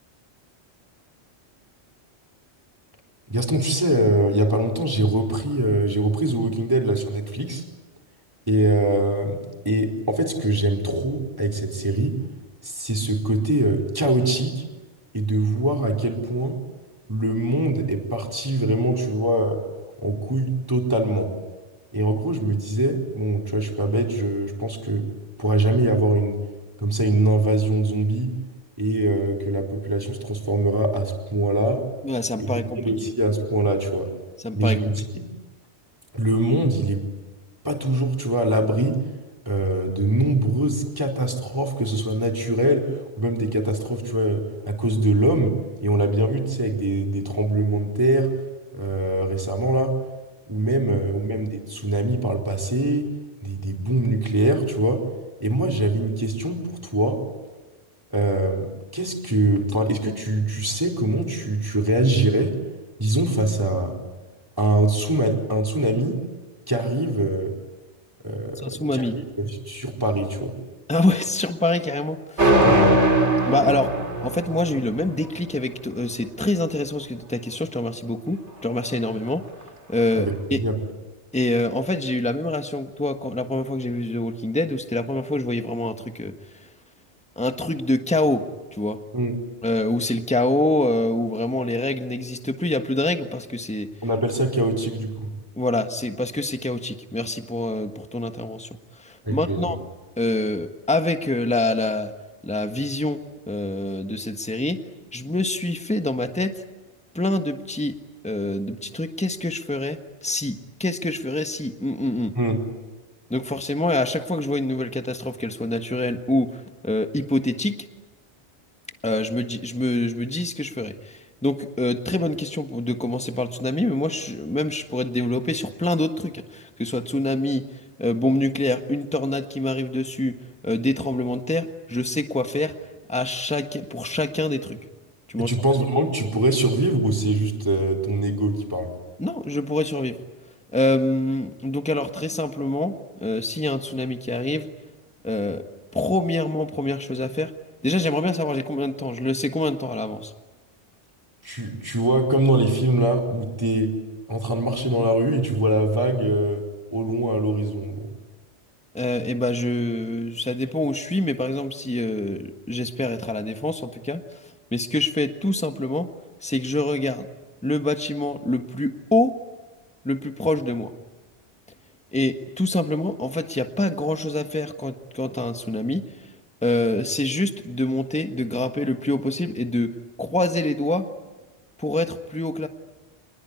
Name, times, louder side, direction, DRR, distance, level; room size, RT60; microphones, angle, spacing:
voice 1, 3.3-7.6 8.5-9.4 9.6-12.2 12.6-14.6 15.1-16.6 17.1-19.6 20.0-21.3 21.9-25.1 25.4-26.4 26.8-28.3 28.8-31.8 32.5-34.1 34.5-35.3 36.1-37.0 37.6-39.0 39.5-48.3 48.7-49.9 50.5-53.1 53.4-55.0 55.4-57.2 58.1-62.6 63.0-64.0 64.6-66.2 66.7-67.5 68.2-70.5 72.5-73.0 80.1-80.8 89.1-89.3 94.0-95.3 99.2-99.7 112.3-112.6 135.4-138.9 151.4-153.9 154.3-156.6 156.9-158.1, right 1 dB, 20° right, 0 dB, 4.3 m, -23 dB
voice 2, 32.0-32.9 34.4-35.0 50.9-51.0 68.6-69.2 70.9-72.5 73.5-73.9 74.2-79.4 79.9-80.6 81.3-86.3 87.4-88.4 88.7-89.0 89.6-93.9 95.5-98.7 99.0-99.8 100.2-102.1 102.4-104.8 105.1-106.6 107.1-108.0 108.2-112.3 113.3-117.8 119.0-130.4 130.6-132.8 133.1-134.8 135.3-135.5 139.2-140.2 140.7-144.7 145.2-145.6 145.9-147.5 147.8-150.3 158.9-164.2 164.7-166.1 166.4-167.3 167.6-169.4 170.0-170.9 172.1-176.3 176.6-181.1 181.8-182.7, left 1 dB, 5° left, 7 dB, 1.3 m, -25 dB
sound 1, 72.4-75.3, right 1 dB, 80° right, 3.3 m, -20 dB
27.0 x 20.5 x 9.7 m, 1.2 s
omnidirectional pair, 1.2 m